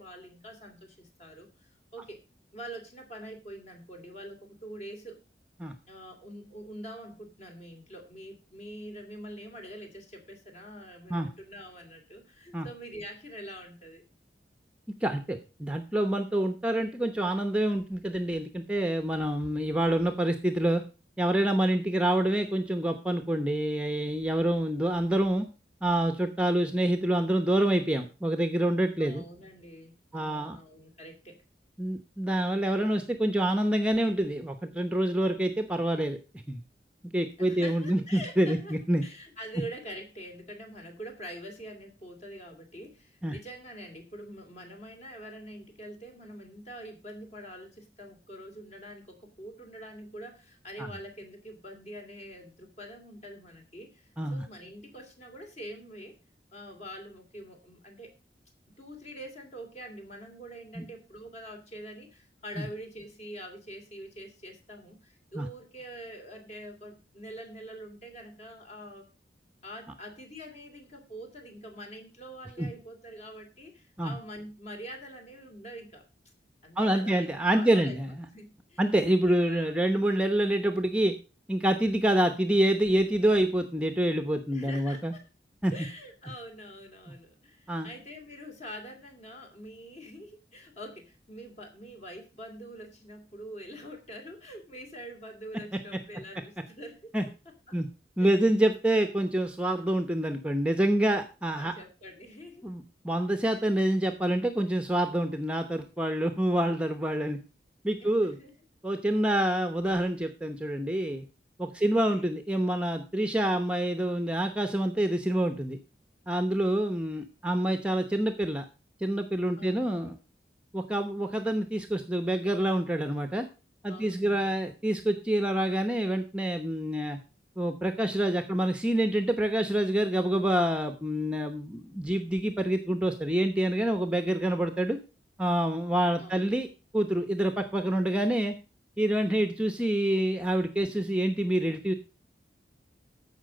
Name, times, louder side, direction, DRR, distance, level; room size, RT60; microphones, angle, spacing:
voice 1, 0.0-2.2 2.5-5.2 5.9-14.0 29.0-31.4 37.4-56.2 56.5-58.2 58.8-69.1 69.6-76.0 76.6-78.0 78.3-78.9 79.2-79.8 84.5-85.2 85.7-97.1 97.4-97.8 98.2-98.6 98.8-99.0 101.5-102.7 108.0-108.5 111.8-112.3 119.6-120.1 123.9-124.6 136.2-136.6, equal, 40° left, 3 dB, 3.0 m, -45 dB
voice 2, 14.9-20.8 21.2-25.5 25.8-29.2 30.1-30.6 31.8-36.2 36.5-36.6 37.1-39.0 43.2-43.4 50.8-50.9 54.2-54.4 60.8-60.9 62.6-62.7 65.4-65.5 72.6-72.7 74.0-74.1 76.8-78.2 78.8-81.1 81.5-85.1 85.6-85.7 87.7-87.9 95.7-96.0 97.1-97.3 97.7-97.9 98.2-101.7 102.6-107.4 107.8-108.4 108.8-111.2 111.6-115.8 116.3-118.6 119.0-120.2 120.7-123.5 123.8-127.2 127.6-135.0 135.4-136.7 136.9-138.5 139.0-141.9, right 1 dB, 5° right, 7 dB, 0.8 m, -27 dB
14.5 x 5.7 x 5.1 m, 0.32 s
head